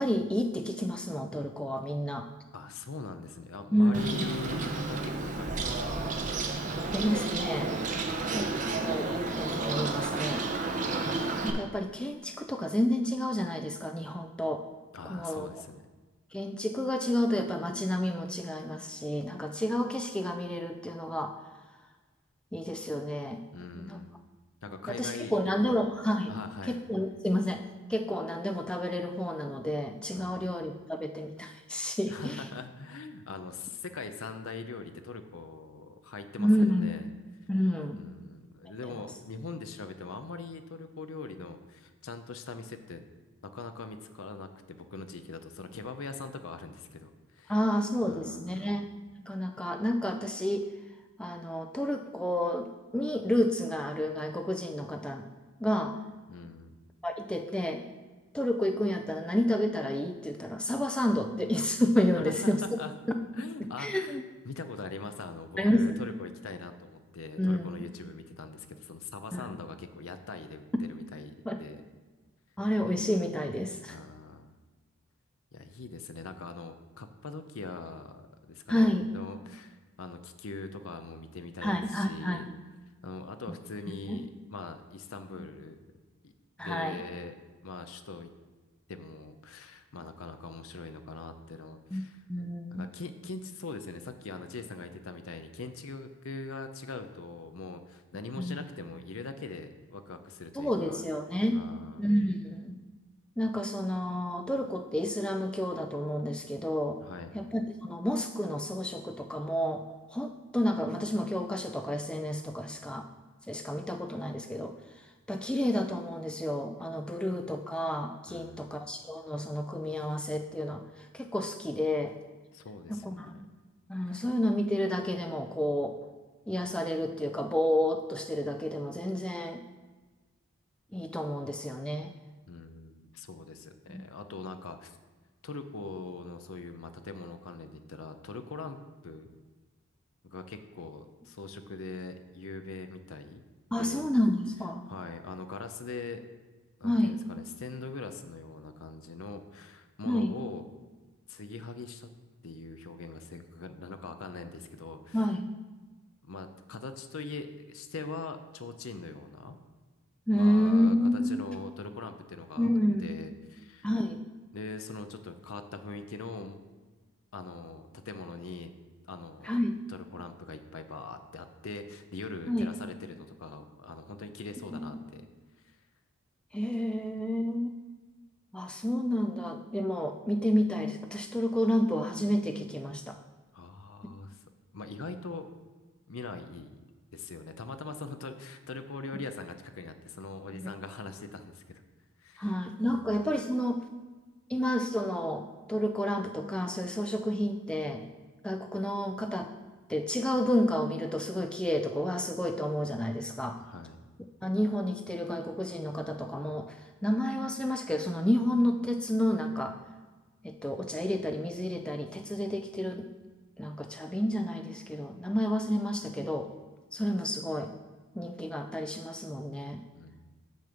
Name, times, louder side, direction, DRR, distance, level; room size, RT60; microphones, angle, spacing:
voice 1, 0.0-2.3 3.7-4.3 6.6-7.7 8.3-10.4 11.4-14.6 15.0-15.6 16.3-21.3 22.5-23.4 23.8-24.0 24.9-26.3 26.7-27.6 27.9-32.4 36.4-36.9 37.5-38.0 47.5-48.9 49.3-50.7 51.2-55.2 55.6-56.0 57.0-57.8 58.3-62.6 63.8-64.2 65.6-66.0 67.4-67.7 69.3-69.6 71.5-71.6 72.6-74.0 78.7-79.1 81.6-82.5 84.1-84.2 86.6-87.0 91.9-92.0 92.3-92.9 98.4-98.6 100.5-101.6 102.0-102.8 103.4-107.0 107.3-113.1 113.5-114.7 115.3-120.8 121.1-122.1 122.9-123.3 123.9-126.0 126.5-129.6 130.9-132.1 133.9-134.0 143.7-144.9 146.8-147.2 150.1-150.4 155.1-155.6 160.3-161.4 162.6-163.1 163.8-164.2 169.4-169.8 172.5-172.7 174.7-175.0 176.5-177.7 178.5-183.2 190.5-190.7 192.4-193.8 194.5-198.0 198.4-199.5 199.9-203.6 204.4-209.8 210.4-213.1 213.6-216.5 216.9-217.7 218.1-219.8, left 1 dB, 5° left, 5 dB, 0.4 m, -30 dB
voice 2, 2.5-6.9 7.9-8.7 14.9-15.8 23.5-24.3 24.6-25.9 26.3-26.8 30.1-30.4 32.1-37.1 38.0-43.0 43.5-47.5 48.1-48.8 56.3-56.7 62.2-62.9 63.3-64.2 64.4-71.3 71.6-71.8 73.9-74.5 75.5-82.5 83.0-85.8 86.2-86.3 86.6-87.3 87.6-88.3 88.9-92.2 92.7-101.1 101.5-102.1 107.0-107.3 118.3-118.8 122.5-123.0 132.5-135.0 135.4-138.8 139.0-139.3 140.2-143.4 143.8-144.1 144.8-146.2 146.8-150.6 151.3-152.1 152.4-155.2 156.2-159.6 160.3-162.7 163.0-163.9 164.5-166.6 167.3-168.7 169.1-169.5 169.9-175.2 183.5-184.4 184.7-185.5 186.1-186.8 187.1-191.8 192.2-192.5 203.5-204.0 219.9-220.3, left 3 dB, 75° left, 9 dB, 0.6 m, -42 dB
Bird, 3.9-11.5, right 3 dB, 35° right, 0.6 m, -32 dB
6.4 x 5.1 x 7.0 m, 1.3 s
head